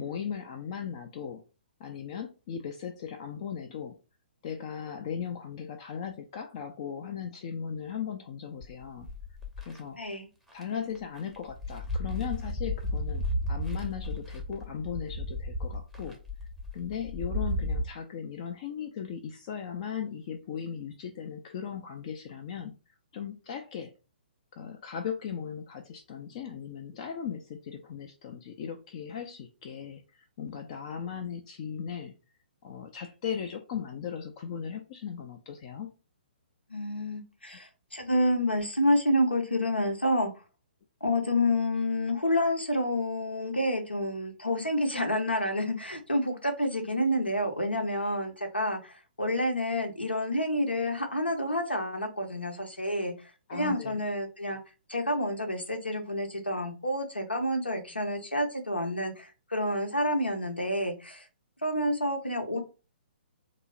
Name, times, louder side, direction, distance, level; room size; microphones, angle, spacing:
voice 1, 0.0-1.4 1.8-4.0 4.4-9.1 9.6-10.0 10.5-16.2 16.7-22.8 23.1-23.9 24.5-32.2 32.6-35.9 37.5-37.6 53.5-54.0, left 7 dB, 40° left, 0.4 m, -37 dB
sound 1, 8.6-9.8 10.5-10.6 11.0-17.8, left 1 dB, ahead, 0.7 m, -34 dB
voice 2, 9.9-10.3 36.7-40.3 41.0-54.6 54.9-61.3 61.6-62.6, left 1 dB, 90° left, 0.8 m, -29 dB
3.0 x 2.0 x 3.9 m
figure-of-eight pair, 125°, 6 cm